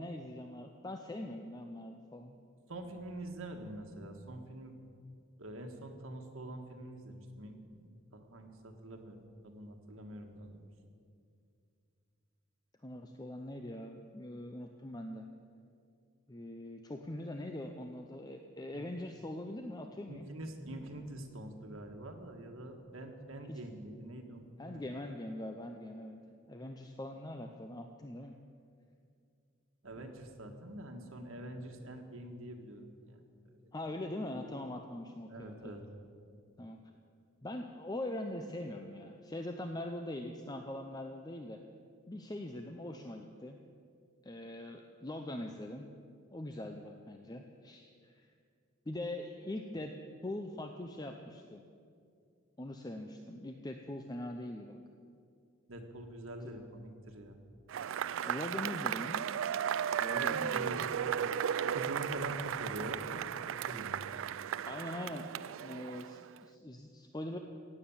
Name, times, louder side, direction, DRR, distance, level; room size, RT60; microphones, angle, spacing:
voice 1, 0.0-2.4 12.8-15.3 16.3-20.3 23.5-23.6 24.6-26.2 26.5-28.4 33.7-35.7 36.6-36.8 37.4-41.6 42.1-43.6 44.2-45.9 46.3-48.3 48.9-49.9 50.2-51.6 52.6-54.8 58.2-59.3 60.0-60.9 64.7-65.3 65.6-67.4, left 1 dB, 20° left, 4 dB, 0.6 m, -42 dB
voice 2, 2.7-4.7 5.4-7.8 8.1-10.7 18.7-18.8 20.1-24.8 29.8-33.2 33.5-33.7 35.3-35.8 55.7-57.4 60.1-60.9 61.7-64.0, right 1 dB, 90° right, 4 dB, 1.6 m, -45 dB
Cheering / Applause / Crowd, 57.7-66.4, right 8 dB, 70° right, 0.3 m, -35 dB
16.5 x 9.3 x 7.2 m, 2.3 s
head